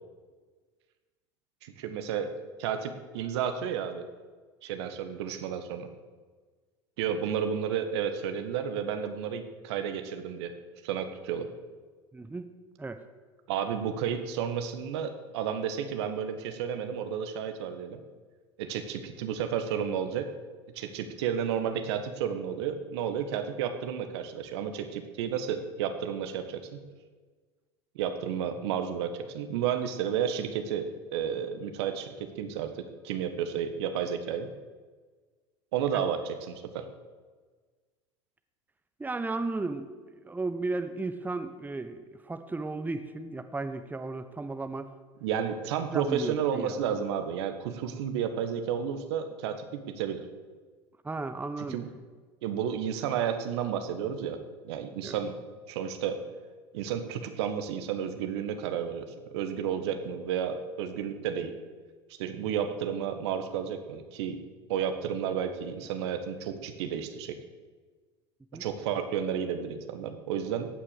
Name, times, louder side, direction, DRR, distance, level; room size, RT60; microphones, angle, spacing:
voice 1, 1.6-2.3 2.6-4.1 4.6-5.9 7.0-10.5 10.8-11.5 13.5-18.0 18.6-20.3 20.7-26.8 27.9-34.5 35.7-36.8 45.2-50.2 51.7-51.8 52.4-54.4 54.6-55.4 55.7-56.2 56.7-59.0 59.3-61.5 62.2-64.4 64.7-67.4 68.5-70.7, right 8 dB, 70° right, 8 dB, 1.5 m, -32 dB
voice 2, 12.1-12.5 12.8-13.0 35.9-36.1 39.0-44.9 45.9-47.0 51.0-51.8 55.0-55.2 68.5-68.7, right 3 dB, 10° right, 9 dB, 1.0 m, -35 dB
15.0 x 8.8 x 6.7 m, 1.4 s
hypercardioid pair, 80°, 15 cm